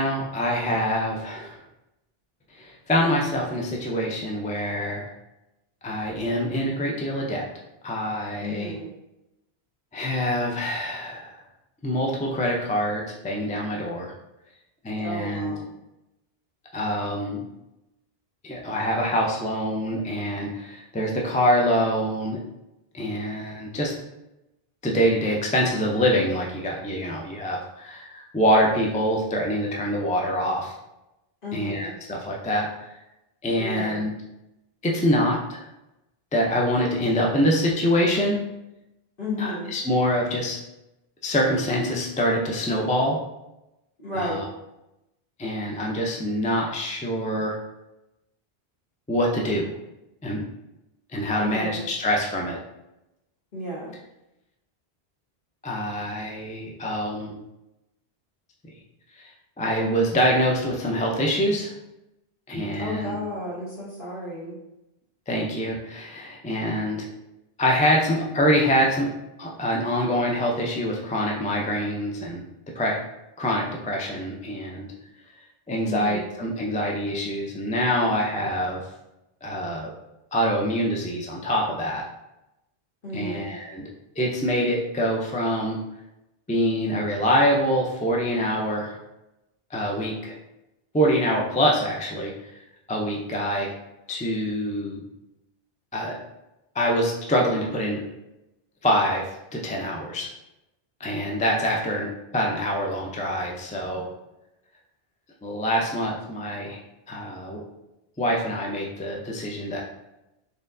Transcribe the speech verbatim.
Now I have found myself in a situation where I am in a great deal of debt. I Mhm. have multiple credit cards banging down my door, Oh, and wow. um, you know, I have a house loan, and there's the car loan, and just the day-to-day expenses of living. Like you got, you know, you have water people threatening to turn the water off and Mhm. stuff like that. Yeah. And it's not that I wanted to end up in this situation. Uh, Mhm. it's more of just circumstances started to snowball, uh, Right. and I'm just not sure what to do and and how to manage the Right. stress from it. Yeah. I, um, see, I was diagnosed with some health issues, Oh and god, I'm so sorry. thank you, and I had some already had some uh, an ongoing health issue with chronic migraines and depre chronic depression and anxiety Mhm. some anxiety issues, and now I have, uh, autoimmune disease on top of that, Mhm. and it's made it go from being a reliable forty an hour a week forty an hour plus actually, a week guy to, uh, I was struggling to put in five to ten hours, and that's after an about an hour-long drive. So last month, my, uh, wife and I made the decision that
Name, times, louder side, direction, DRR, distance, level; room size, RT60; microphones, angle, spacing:
voice 1, 0.0-1.6 2.5-5.1 5.8-7.5 7.8-8.7 9.9-11.4 11.8-14.1 14.8-15.5 16.7-17.5 18.4-22.4 22.9-23.9 24.8-30.7 31.5-33.0 33.4-34.1 34.8-35.7 36.3-38.4 39.4-40.6 41.2-43.2 44.1-44.5 45.4-47.6 49.1-49.7 50.2-50.4 51.1-52.6 55.6-57.4 59.2-61.7 62.5-63.2 65.3-67.1 67.6-69.1 69.4-72.4 72.7-73.0 73.4-74.9 75.7-78.8 79.4-79.9 80.3-82.0 83.1-83.8 84.2-85.8 86.5-89.0 89.7-90.3 90.9-92.5 92.9-93.7 94.1-95.0 95.9-96.2 96.7-98.1 98.8-100.3 101.0-104.1 105.4-106.8 107.1-107.6 108.2-109.8, equal, 15° left, -1 dB, 0.3 m, -25 dB
voice 2, 8.4-8.9 15.0-15.7 31.4-31.9 33.5-34.0 39.2-39.7 44.0-44.4 51.4-51.8 53.5-53.9 62.8-64.5 75.8-76.3 83.0-83.5, left 1 dB, 55° left, -7 dB, 1.7 m, -32 dB
4.3 x 3.3 x 2.6 m, 0.92 s
omnidirectional pair, 1.1 m